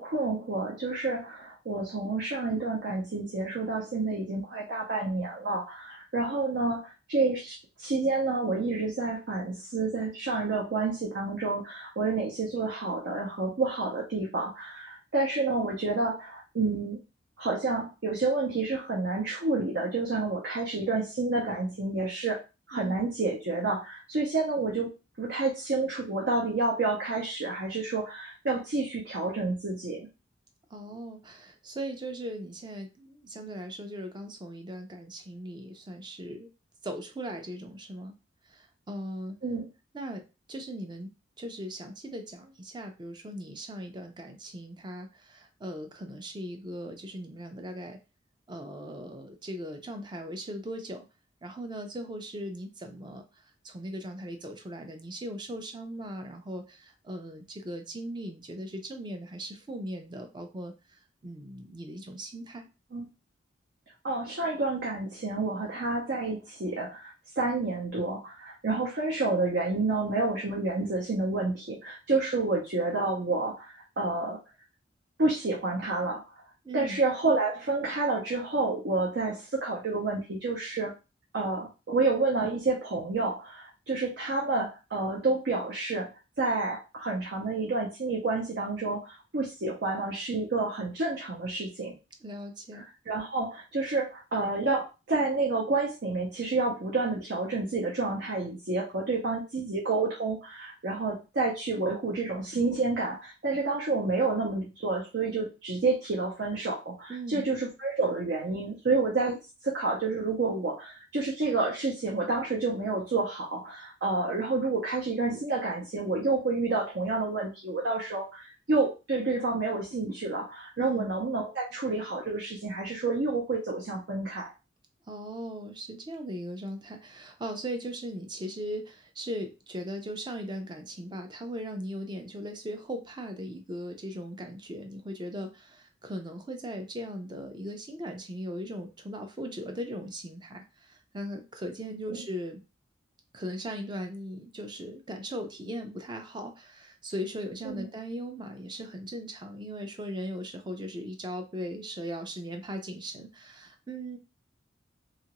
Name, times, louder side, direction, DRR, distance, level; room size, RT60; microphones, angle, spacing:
voice 1, 0.0-17.0 17.4-22.4 22.7-24.9 25.2-30.1 39.4-39.7 62.9-63.1 64.0-74.4 75.2-76.2 76.7-80.9 81.3-86.1 86.4-91.9 92.7-109.4 109.6-124.5 142.1-142.2 147.6-147.9, right 3 dB, 60° right, -2 dB, 0.7 m, -29 dB
voice 2, 30.7-36.5 36.8-38.1 38.5-39.4 39.9-40.2 40.5-41.1 41.4-48.0 48.5-51.0 51.4-53.2 53.6-60.7 61.2-62.7 76.6-77.0 92.2-92.9 107.1-107.4 120.8-121.1 125.1-142.6 143.3-154.2, equal, 25° right, 5 dB, 0.5 m, -38 dB
2.9 x 2.4 x 2.9 m, 0.29 s
head